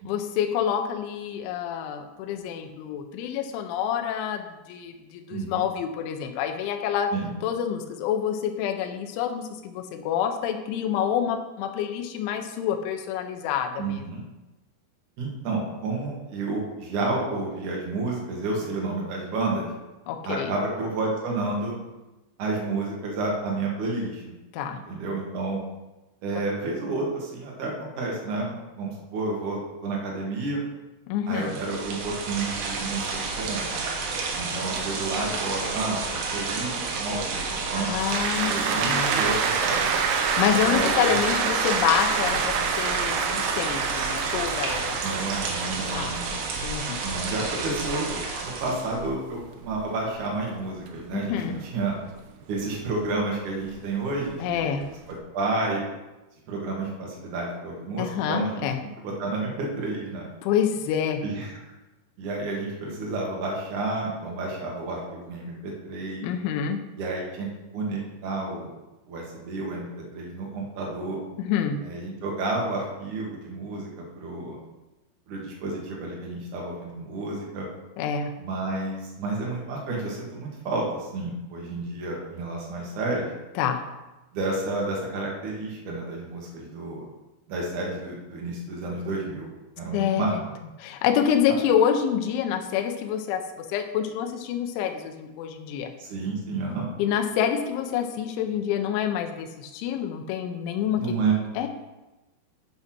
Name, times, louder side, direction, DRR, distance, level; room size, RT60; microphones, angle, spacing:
voice 1, 0.0-7.1 7.4-14.2 20.1-20.5 24.5-24.8 31.1-31.5 37.9-39.2 40.4-45.0 45.9-46.1 46.6-47.0 51.1-51.6 54.4-54.8 58.0-58.8 60.4-61.2 66.2-66.8 71.4-71.8 78.0-78.3 83.6-83.8 89.9-90.4 90.8-95.9 97.0-101.0 101.6-101.7, left 9 dB, 80° left, 5 dB, 2.9 m, -27 dB
voice 2, 5.3-5.6 7.1-7.3 13.8-14.2 15.2-19.7 20.2-21.8 22.4-24.3 24.7-25.6 26.2-30.6 31.3-33.7 34.4-37.9 38.5-39.9 40.6-41.2 45.0-46.4 47.0-52.0 52.5-54.7 55.3-55.8 56.5-58.6 59.0-60.3 61.2-61.5 62.2-66.3 67.0-67.5 67.7-68.8 69.1-71.2 71.8-74.6 75.3-77.7 78.4-83.3 84.3-87.1 87.5-89.5 89.8-90.5 96.0-96.9 101.0-101.4, right 3 dB, 55° right, -2 dB, 2.4 m, -30 dB
sound 1, 31.3-49.0, right 4 dB, 75° right, 3.5 m, -31 dB
sound 2, 38.0-50.5 50.9-53.0 53.5-55.1, right 6 dB, 90° right, 2.3 m, -28 dB
8.2 x 5.5 x 6.0 m, 1.0 s
omnidirectional pair, 5.8 m